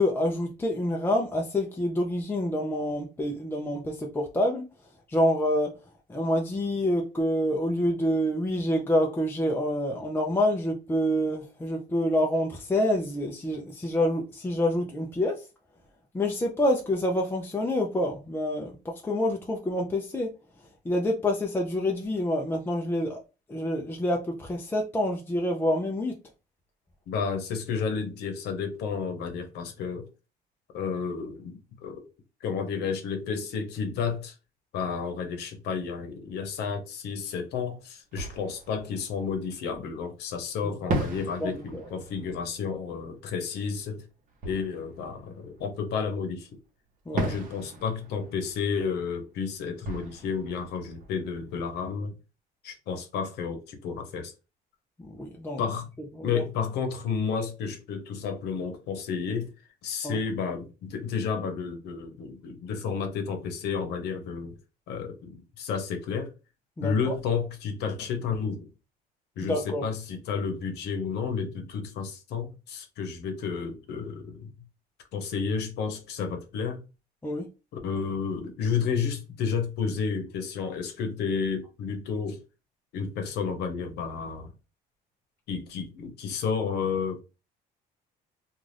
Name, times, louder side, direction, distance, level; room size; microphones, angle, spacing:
voice 1, 0.0-4.6 5.1-5.7 6.1-15.4 16.1-18.7 19.0-20.3 20.9-23.2 23.5-26.1 41.4-41.8 47.1-47.3 55.0-55.6 56.3-56.4 60.0-60.2 66.8-66.9 69.4-69.8 77.2-77.5, left 1 dB, 15° left, 0.5 m, -27 dB
voice 2, 27.1-30.1 30.7-32.0 32.4-34.3 34.7-44.0 44.4-46.5 47.1-52.2 52.6-54.3 55.6-55.9 56.2-59.5 59.8-64.5 64.9-66.3 66.8-68.7 69.4-74.5 75.1-76.8 77.8-82.4 82.9-84.5 85.5-87.2, left 6 dB, 75° left, 0.9 m, -31 dB
Fireworks, 37.5-37.6 38.1-40.1 40.9-46.2 47.2-51.9, right 2 dB, 50° right, 1.0 m, -38 dB
2.5 x 2.4 x 3.2 m
cardioid pair, 110°, 17 cm